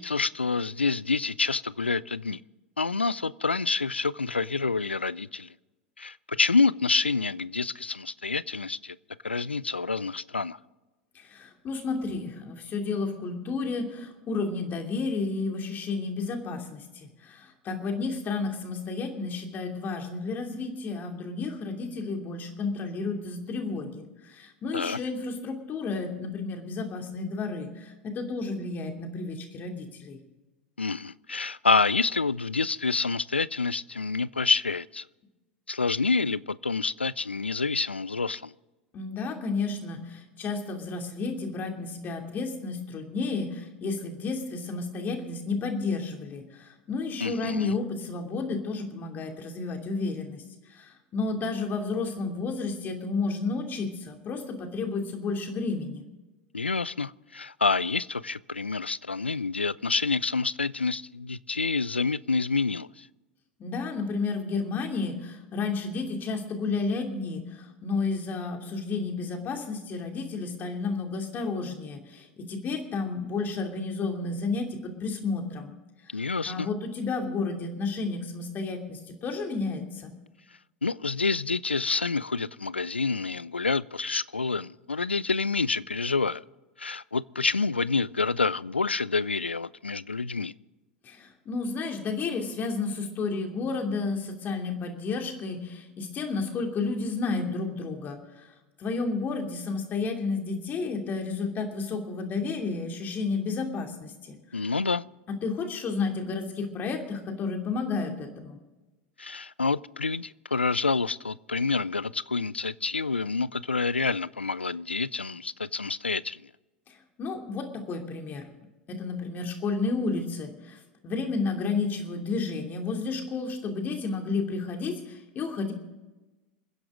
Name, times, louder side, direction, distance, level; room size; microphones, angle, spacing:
voice 1, 0.0-2.4 2.8-5.5 6.0-9.0 9.2-10.6 24.7-25.0 30.8-35.0 35.7-38.5 47.2-47.8 56.5-63.1 76.1-76.7 80.8-86.4 86.8-90.5 104.5-105.0 109.2-116.4, left 4 dB, 90° left, 0.4 m, -28 dB
voice 2, 11.1-30.2 38.9-50.4 50.7-56.0 63.6-75.7 76.5-80.1 91.0-98.2 98.8-104.6 105.4-108.6 117.2-118.5 119.0-120.8 121.0-125.7, left 4 dB, 30° left, 2.9 m, -31 dB
27.5 x 10.5 x 3.8 m
figure-of-eight pair, 85°, 6 cm